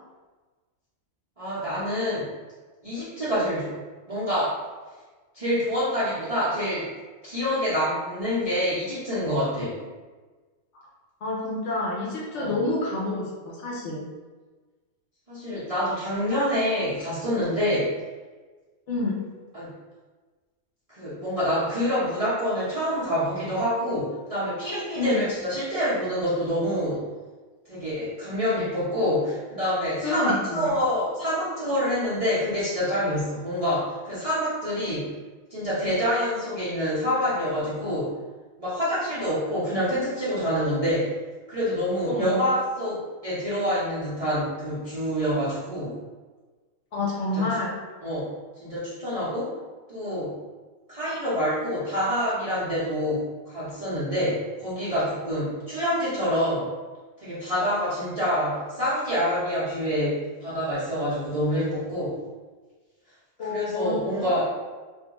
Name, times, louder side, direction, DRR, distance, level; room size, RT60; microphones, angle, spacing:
voice 1, 1.4-2.3 2.8-3.8 4.1-4.6 5.3-6.9 7.2-9.8 12.3-12.6 15.3-17.9 19.5-19.7 20.9-27.1 27.7-35.1 35.5-38.1 38.6-41.1 41.5-46.0 47.4-47.5 48.0-48.3 48.6-49.5 49.9-50.4 50.9-56.7 57.2-62.2 63.4-64.4, equal, 40° right, -11 dB, 0.5 m, -27 dB
voice 2, 11.2-14.1 18.9-19.3 25.0-25.2 30.0-30.7 42.1-42.4 46.9-47.8 63.4-64.4, left 2 dB, 65° left, -3 dB, 0.8 m, -28 dB
2.4 x 2.3 x 2.9 m, 1.3 s
omnidirectional pair, 1.4 m